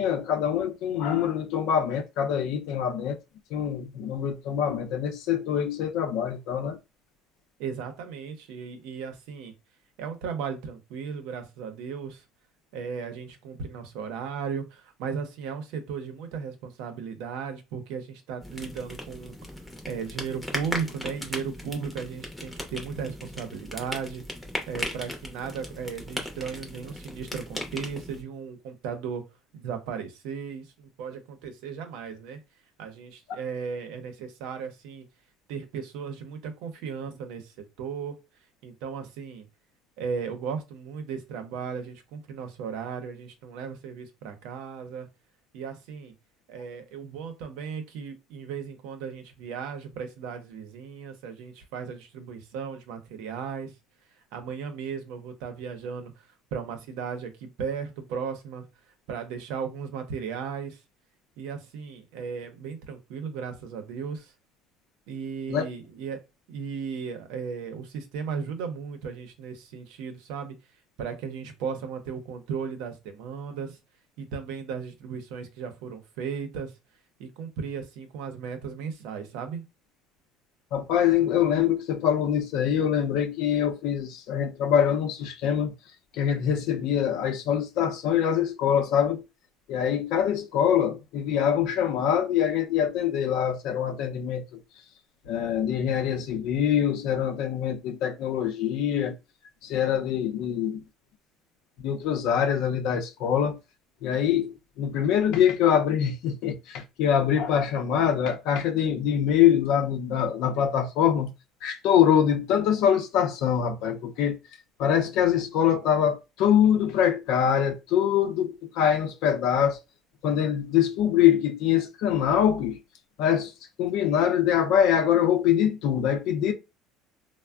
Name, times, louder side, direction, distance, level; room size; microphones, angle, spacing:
voice 1, 0.0-3.2 3.5-6.8 65.5-65.6 80.7-85.7 86.1-89.2 89.7-94.6 95.3-99.1 99.6-100.8 101.8-103.6 104.0-111.3 111.6-114.4 114.8-119.8 120.2-122.8 123.2-123.5 123.8-126.5, left 9 dB, 65° left, 0.5 m, -24 dB
voice 2, 7.6-9.5 10.0-12.2 12.7-19.3 19.9-24.2 24.7-29.2 29.5-32.4 32.8-35.1 35.5-38.2 38.6-39.4 40.0-45.1 45.5-46.1 46.5-53.7 54.3-58.6 59.1-60.8 61.4-64.3 65.1-66.2 66.5-70.5 71.0-73.8 74.2-76.7 77.2-79.6, right 6 dB, 75° right, 0.6 m, -36 dB
sound 1, 18.4-28.2, left 1 dB, ahead, 0.6 m, -37 dB
3.3 x 2.0 x 2.3 m
cardioid pair, 135°, 0 cm